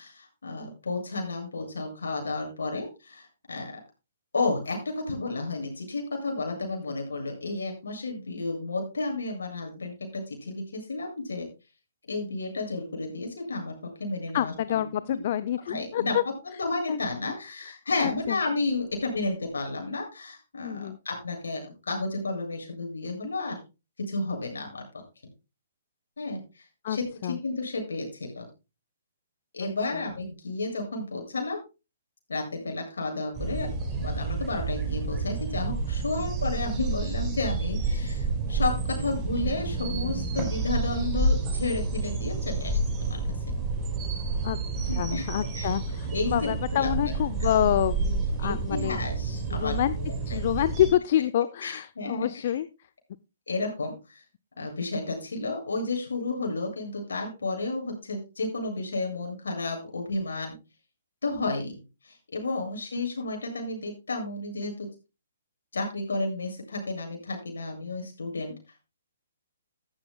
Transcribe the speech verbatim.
আ পৌঁছালাম, পৌঁছাও খাওয়া-দাওয়ার পরে অ্যা ও একটা কথা বলা হয়নি। চিঠির কথা বলাতে আমার মনে পড়ল। এই এক মাসের বিয় মধ্যে আমি আমার হাসব্যান্ডকে একটা চিঠি লিখেছিলাম যে, "এই বিয়েটা জোর করে দিয়েছে। এটা আমার পক্ষে মেনে নেওয়া আপনাকে আমার সম্ভব পছন্দ হয়নি। হয় না, পছন্দ হয়নি তা না। হ্যাঁ, আচ্ছা। মানে আমি এটা মেনে নিতে পারলাম না। আ হুম, হুম। আপনাকে কাগজে কলমে শুধু বিয়ে হলো আর কিছু হবে না আমার পক্ষে।" হ্যাঁ? সে আচ্ছা। চিঠি কিন্তু সে পেয়েছিল। এবার আচ্ছা। আমি গিয়ে যখন পৌঁছালাম, রাতের বেলা খাওয়া-দাওয়া করে মানে আমরা তো বারো টায় গিয়ে পৌঁছাইনি। যা হোক শোয়ার পরে আমি বললাম যে, "আমি সব কথা ভুলে সমস্ত দ্বিধাদ্বন্দ্ব ঝেড়ে ফেলে দিয়ে চলে আসছি তোমার কাছে।" আচ্ছা, আচ্ছা। বাহ! এইটা ব্যাপারটা মনে হয় খুব আ আ মানে ইতিহাস আমার রোমান্টিক রোমান্টিক ও ছিল হ্যাঁ, অবশ্যই। এরকম আ বিষয়টা ছিল। ওই যে শুরু হলো কিন্তু তারপরেও হচ্ছে যেকোনো বিষয়ে মন খারাপ, অভিমান তো হয়ই। এবং সেই সময়টাতে আমি দেখতাম উনি যেহেতু চাকরি করেন, মেসে থাকেন, আমি থাকি না। আমিও স্টুডেন্ট।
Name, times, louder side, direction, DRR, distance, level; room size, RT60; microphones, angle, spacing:
voice 1, 0.0-3.8 4.3-11.5 12.1-13.7 14.0-14.8 15.1-15.2 15.7-16.1 16.4-23.6 24.1-24.8 26.2-28.5 29.5-31.6 32.3-33.7 34.0-43.2 44.9-45.7 46.1-47.1 47.4-47.5 48.4-50.4 51.6-52.5 53.5-54.2 54.6-60.5 61.2-64.9 65.7-68.5, left 3 dB, 70° left, 3 dB, 7.5 m, -32 dB
voice 2, 14.3-16.2 16.9-17.0 17.6-17.7 18.0-18.4 20.6-21.0 26.8-27.0 27.2-27.4 29.6-30.0 44.4-44.6 44.8-49.0 49.5-50.0 50.3-52.7, left 11 dB, 45° left, 15 dB, 0.7 m, -27 dB
sound 1, 33.4-50.9, right 3 dB, 20° right, 4.8 m, -29 dB
14.5 x 13.0 x 2.3 m, 0.28 s
figure-of-eight pair, 130°, 0 cm